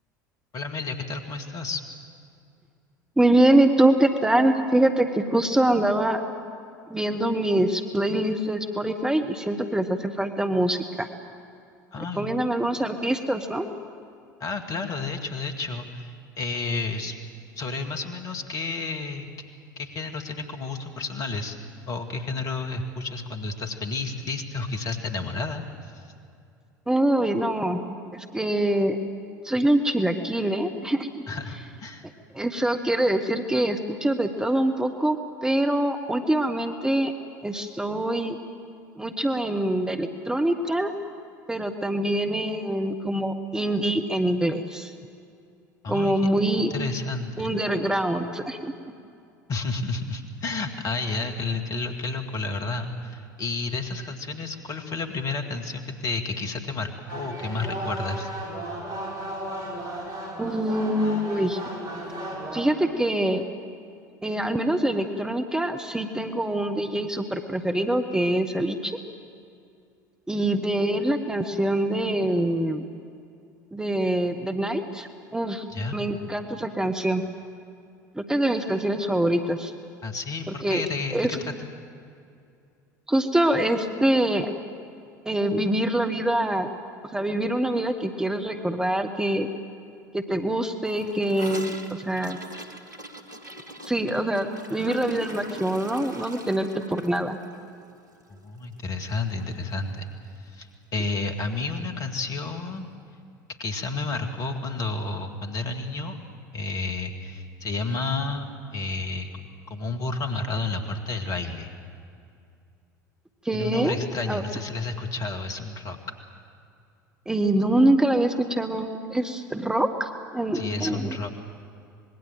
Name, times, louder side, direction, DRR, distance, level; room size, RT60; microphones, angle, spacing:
voice 1, 0.5-1.8 11.9-12.3 14.4-17.2 17.6-21.6 21.9-26.0 31.3-32.0 45.8-46.2 46.6-47.5 49.5-58.3 75.7-76.0 80.0-81.4 98.4-100.1 100.4-102.9 103.6-106.2 106.5-108.5 108.7-109.3 109.7-111.7 113.5-116.0 120.5-121.3, left 3 dB, 40° left, 5 dB, 2.3 m, -31 dB
voice 2, 3.2-6.2 6.9-11.1 12.2-13.7 26.9-29.0 29.4-31.2 32.3-35.2 35.4-37.1 37.4-38.4 39.0-40.9 41.5-44.9 45.9-46.7 47.4-48.7 60.4-61.6 62.5-63.4 64.2-69.0 70.3-72.8 73.7-75.6 75.9-77.2 78.1-79.7 80.5-80.8 81.1-81.3 83.1-84.5 85.2-86.7 87.1-89.5 90.1-92.4 93.8-97.4 113.4-113.9 114.3-114.4 117.3-121.2, right 1 dB, 5° right, 5 dB, 1.3 m, -24 dB
sound 1, 57.1-62.7, right 1 dB, 50° right, 5.5 m, -35 dB
Gurgling / Toilet flush, 90.8-99.1 99.4-99.5 99.8-100.2 100.5-100.6 100.9-101.0 102.0-102.1, right 1 dB, 80° right, 1.6 m, -42 dB
26.0 x 21.0 x 7.6 m, 2.4 s
figure-of-eight pair, 70°, 10 cm